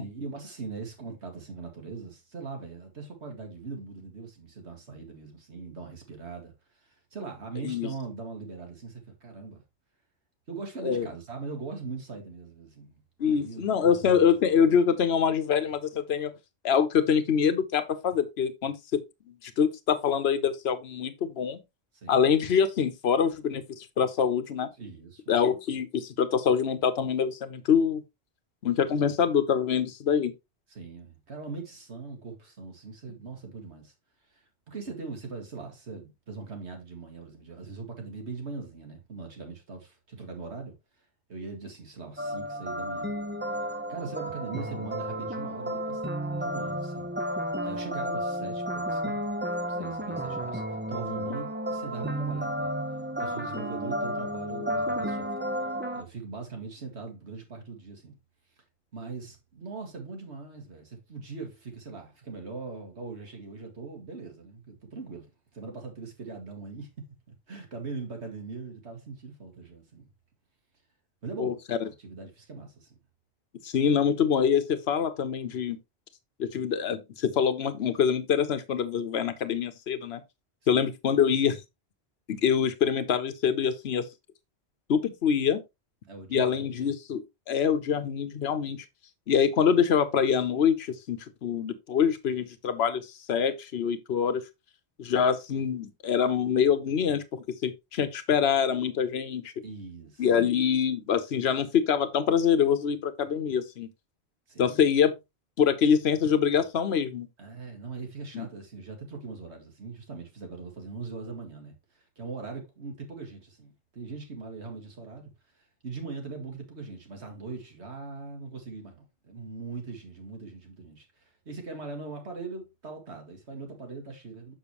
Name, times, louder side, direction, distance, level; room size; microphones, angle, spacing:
voice 1, 0.0-9.6 10.5-14.3 21.9-22.3 24.8-25.2 29.0-29.1 30.7-33.9 34.3-40.7 41.3-43.2 43.9-46.0 46.3-47.1 47.6-49.3 49.7-52.7 53.2-55.3 55.9-58.2 58.9-67.0 67.5-70.1 71.2-71.6 71.8-73.0 80.7-80.9 86.1-86.9 99.6-100.3 104.5-104.8 107.4-124.5, right 4 dB, 90° right, 2.1 m, -41 dB
voice 2, 13.2-16.3 16.6-18.7 19.4-21.6 22.1-24.7 25.3-28.0 28.6-30.3 71.4-71.8 73.6-75.8 76.4-80.2 80.7-81.6 82.3-84.0 84.9-85.6 86.3-88.8 89.3-94.4 95.0-99.5 100.2-103.9 104.6-105.1 105.6-107.3 108.3-108.5, left 7 dB, 70° left, 1.1 m, -25 dB
sound 1, 42.2-56.0, equal, 15° right, 0.5 m, -32 dB
7.0 x 6.1 x 3.0 m
omnidirectional pair, 1.1 m